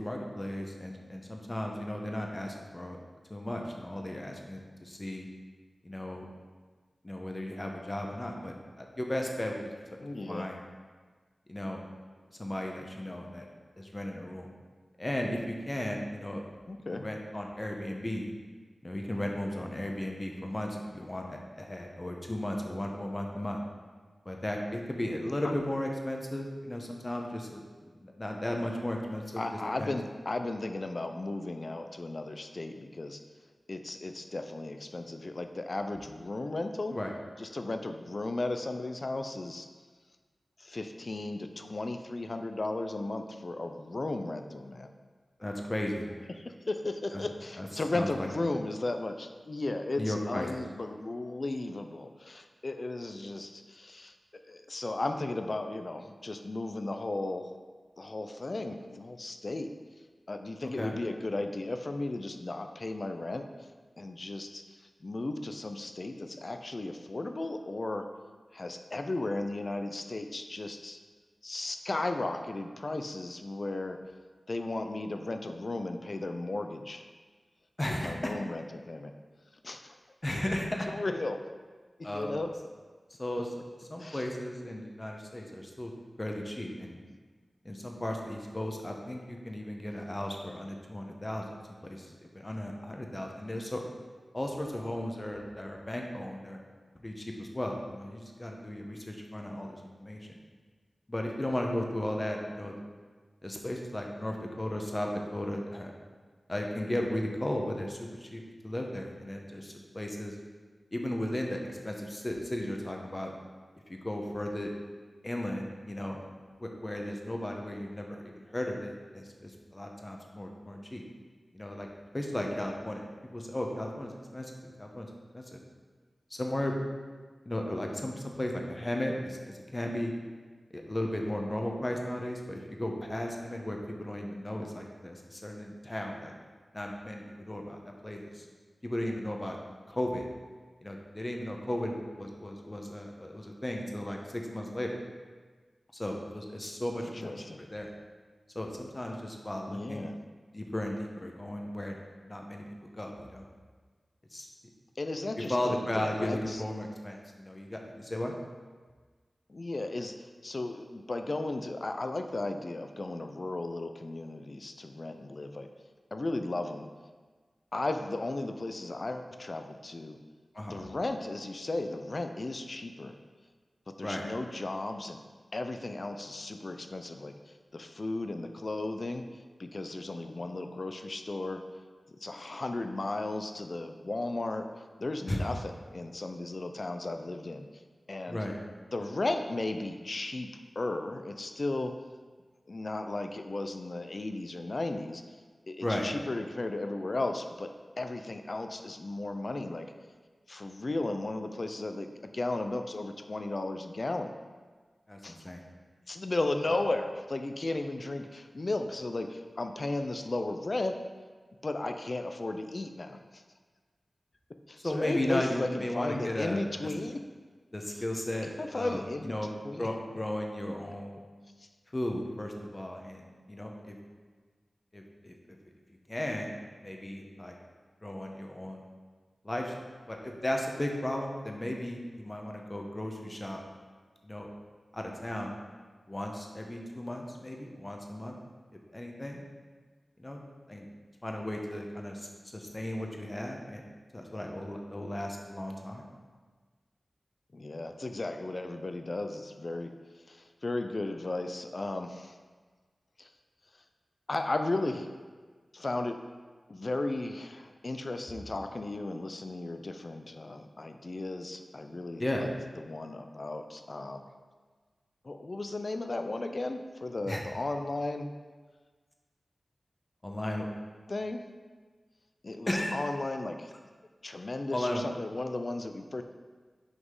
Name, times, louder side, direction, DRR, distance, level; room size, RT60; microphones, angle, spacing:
voice 1, 0.0-3.0 3.3-5.3 5.8-6.3 7.0-9.7 10.3-10.6 11.5-11.8 12.4-13.5 13.8-14.5 15.0-16.4 16.9-18.3 18.8-23.6 24.2-29.4 29.8-29.9 36.9-37.1 45.4-46.2 47.1-47.2 47.6-47.7 47.9-48.3 50.0-50.5 60.6-61.0 77.8-78.3 80.2-80.9 82.0-82.3 83.1-83.5 83.8-85.9 86.2-87.0 87.6-93.8 94.3-96.6 97.0-100.4 101.1-102.7 103.4-105.9 106.5-110.4 110.9-113.3 113.9-114.7 115.2-116.2 116.6-121.0 121.5-121.9 122.1-125.1 125.3-125.6 126.3-126.8 127.4-130.1 130.7-136.3 136.7-138.4 138.8-139.6 139.9-140.3 140.8-145.0 145.9-147.9 148.5-150.1 150.5-152.0 152.2-152.6 152.9-153.5 154.3-154.5 155.5-158.3 170.5-170.8 174.0-174.3 185.3-185.4 188.3-188.6 195.8-196.1 205.1-205.6 214.8-216.9 217.7-219.5 219.8-221.2 221.9-224.0 224.9-225.3 226.1-227.5 228.0-228.8 229.4-233.6 234.2-234.5 234.9-235.5 236.1-238.4 238.9-239.4 240.2-240.4 240.7-240.9 241.2-243.8 244.1-246.0 262.2-262.4 267.3-267.4 270.2-270.7 272.7-272.9 274.7-275.0, left 1 dB, 30° left, 1 dB, 1.0 m, -35 dB
voice 2, 10.0-10.5 16.7-17.1 25.4-25.5 29.4-33.2 33.7-37.0 37.4-39.7 40.6-44.9 46.4-54.1 54.5-57.5 58.0-59.7 60.3-63.5 64.0-64.6 65.0-68.1 68.5-71.0 71.4-74.0 74.5-77.1 77.9-79.2 79.6-80.0 80.9-81.5 82.0-82.5 84.0-84.2 147.0-147.6 149.7-150.1 155.0-156.6 159.5-165.7 166.1-166.9 167.7-170.2 170.7-173.1 173.9-175.2 175.5-179.3 179.6-181.7 182.2-184.7 185.0-187.7 188.1-188.4 188.9-190.5 190.8-192.0 192.7-195.2 195.7-199.9 200.5-204.3 205.2-205.5 206.1-211.0 211.6-213.4 214.7-217.2 218.4-219.4 219.6-219.9 221.6-221.7 247.5-249.9 250.3-252.4 253.2-253.3 254.3-255.1 255.7-256.2 256.7-262.5 262.8-264.3 265.2-268.3 271.1-271.4 272.4-273.7 274.2-276.2, left 2 dB, 55° left, 7 dB, 0.5 m, -35 dB
6.4 x 5.0 x 3.8 m, 1.4 s
cardioid pair, 50°, 0 cm